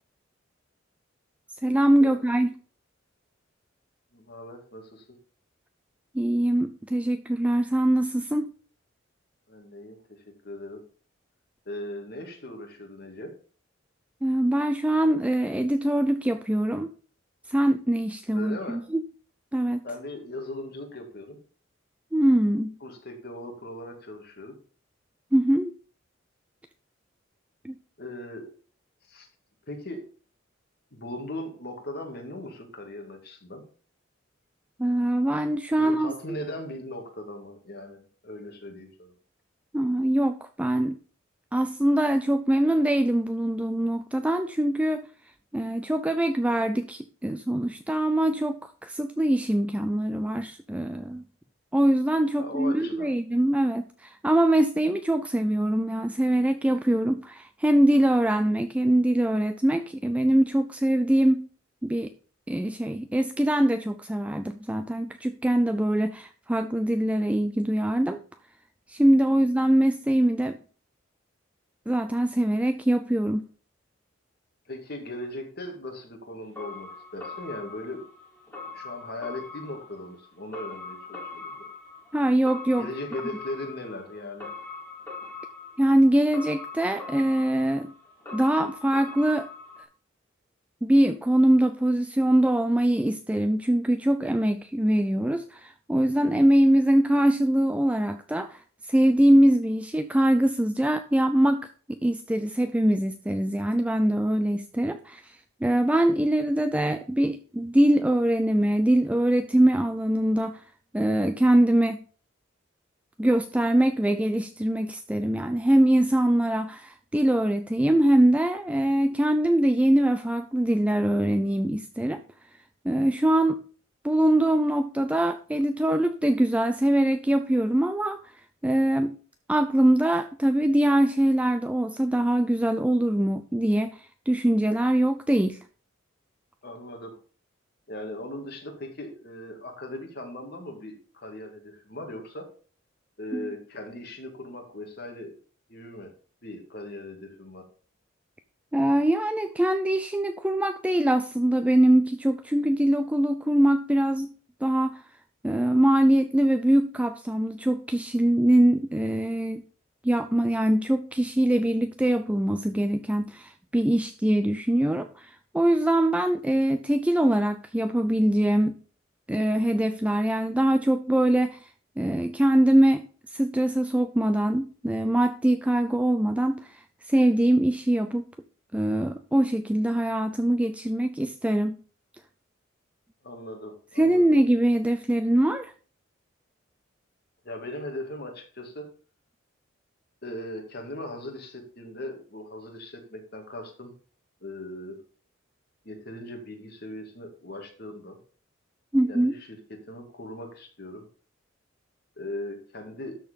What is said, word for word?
Selam Gökay. Ne haber? Nasılsın? İyiyim. Teşekkürler. Sen nasılsın? Ben de iyiyim. Teşekkür ederim. Ee, ne işle uğraşıyordun Ece? Ee, Ben şu an e, editörlük yapıyorum. Sen ne işle Öyle mi? uğraşıyorsun? Evet. Ben de yazılımcılık yapıyorum. Hmm. Full stack developer olarak çalışıyorum. Hı hı. Ee, peki bulunduğun noktadan memnun musun kariyerin açısından? Ee, Ben şu an Seni tatmin aslında eden bir noktada mı? Yani öyle söyleyeyim sana. Aa, yok, ben aslında çok memnun değilim bulunduğum noktadan. Çünkü e, çok emek verdik e, sonuçta ama çok kısıtlı iş imkanları var. E, o yüzden Ha, çok o memnun açıdan. değilim. Evet. Ama mesleğimi çok seviyorum. Yani severek yapıyorum. Hem dil öğrenmek hem dil öğretmek e, benim çok sevdiğim bir e, şey. Eskiden de çok severdim zaten. Küçükken de böyle farklı dillere ilgi duyardım. Şimdi o yüzden mesleğimi de zaten severek yapıyorum. Peki gelecekte nasıl bir konumda olmak istersin? Yani böyle şu an hayal ettiğin noktada mısın? Onu öğrenmeye çalışıyorum ben. Ha, yok yok. Gelecek hedeflerin neler yani? Yani gelecekte eee, daha farklı bir konumda, pozisyonda olmayı isterim. Çünkü çok emek veriyoruz. O yüzden emeğimizin karşılığı olarak da sevdiğimiz bir işi kaygısızca yapmak isteriz. Hepimiz isteriz yani. Ben de öyle isterim. Ee, Ben ileride de bir dil öğrenimi, dil öğretimi alanında e, kendimi göstermek ve geliştirmek isterim. Yani hem insanlara dil öğreteyim hem de e, kendim de yeni ve farklı diller öğreneyim isterim. E, Şu an bulunduğum noktada editörlük de güzel, severek yapıyorum ama e, aklımda tabii diğer şeyler de olsa daha güzel olur mu diye düşünceler yok değil. Anladım. Yani onun dışında peki e, akademik anlamda mı bir kariyer hedefin var yoksa e, kendi işini kurmak vesaire gibi mi bir kariyer hedefin var? Ee, Yani kendi işini kurmak değil aslında benimki çok. Çünkü dil okulu kurmak biraz daha e, maliyetli ve büyük kapsamlı. Çok kişinin e, yapma yani çok kişiyle birlikte yapılması gereken bir iş diye düşünüyorum. O yüzden ben e, tekil olarak yapabileceğim e, hedefler yani daha çok böyle e, kendimi strese sokmadan, e, maddi kaygı olmadan sevdiğim işi yapıp ee, o şekilde hayatımı geçirmek isterim. Anladım, Senin ne anladım. gibi hedeflerin var? Ya benim hedefim açıkçası e, kendimi hazır hissettiğimde bu hazır hissetmekten kastım e, yeterince bilgi seviyesine ulaştığımda Hı hı, kendi şirketimi kurmak istiyorum. E, kendi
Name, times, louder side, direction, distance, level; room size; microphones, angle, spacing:
voice 1, 1.6-2.5 6.1-8.5 14.2-16.9 17.5-19.0 19.5-19.8 22.1-22.7 25.3-25.7 27.6-27.8 34.8-36.1 39.7-41.0 41.5-45.0 45.5-51.2 51.7-61.5 61.8-62.1 62.5-68.2 68.9-70.6 71.9-73.4 82.1-82.9 85.8-87.9 88.3-89.5 90.8-98.6 98.9-110.6 110.9-112.0 113.2-122.2 122.8-123.6 124.0-128.2 128.6-129.1 129.5-135.6 143.3-143.5 148.7-154.3 154.6-155.0 155.4-159.6 160.0-168.7 169.3-173.0 173.3-178.2 178.7-181.8 184.0-185.7 198.9-199.4, right 1 dB, 5° right, 0.4 m, -23 dB
voice 2, 4.1-5.1 9.5-10.8 11.7-13.3 18.3-18.8 19.8-21.4 22.8-24.6 28.0-28.5 29.1-29.3 29.7-30.0 30.9-33.6 35.8-39.1 52.4-53.1 74.7-78.0 78.7-81.7 82.8-84.5 136.6-137.2 137.9-142.5 143.2-145.3 145.7-146.1 146.4-147.6 183.2-184.4 187.4-188.9 190.2-193.9 194.4-195.0 195.8-198.2 199.1-201.0 202.2-203.2, left 1 dB, 50° left, 2.2 m, -39 dB
sound 1, 76.5-89.8, left 4 dB, 15° left, 2.9 m, -42 dB
12.5 x 4.5 x 5.2 m
head